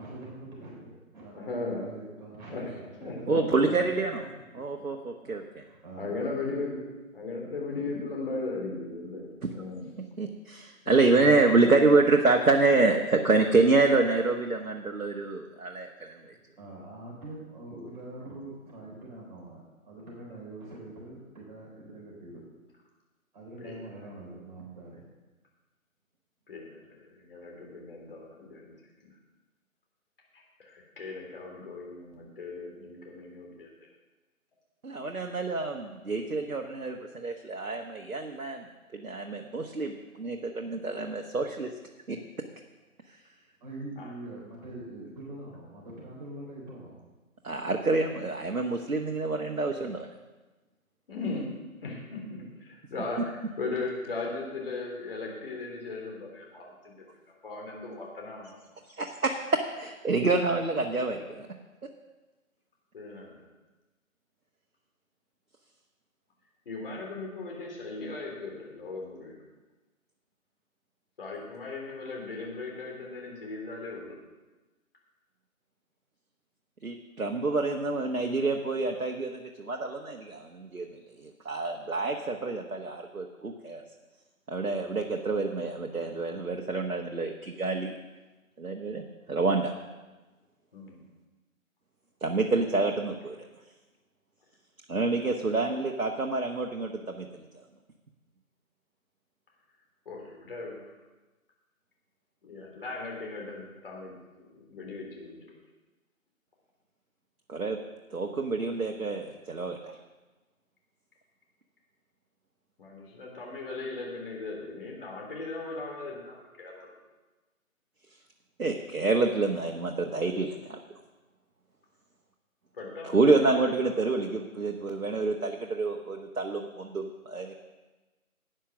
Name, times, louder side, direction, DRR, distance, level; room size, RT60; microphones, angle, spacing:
voice 1, 0.0-4.2 4.5-4.6 5.2-6.2 10.8-11.8 16.5-22.4 23.3-25.0 43.6-47.0, right 1 dB, 35° right, -4 dB, 3.8 m, -44 dB
voice 2, 1.4-1.9 2.5-2.7 3.0-3.4 6.0-6.8 7.1-9.9 23.6-23.8 26.5-28.7 30.3-33.7 44.0-44.1 51.1-51.5 51.8-57.0 57.4-58.6 62.9-63.4 66.7-69.4 71.2-74.2 90.7-91.0 100.1-100.8 102.4-104.1 104.4-105.5 112.8-116.9 122.7-123.8, left 3 dB, 40° left, -1 dB, 3.6 m, -38 dB
voice 3, 3.3-4.2 4.5-5.6 10.2-16.3 34.8-38.6 38.9-41.7 42.1-42.2 47.4-50.1 59.0-61.5 76.8-80.9 81.2-83.8 84.5-88.0 88.6-89.7 92.2-93.4 94.9-97.3 107.5-107.8 108.1-109.8 118.6-120.8 123.0-127.6, right 3 dB, 90° right, 2 dB, 1.3 m, -27 dB
11.5 x 9.1 x 6.2 m, 1.2 s
figure-of-eight pair, 155°, 42 cm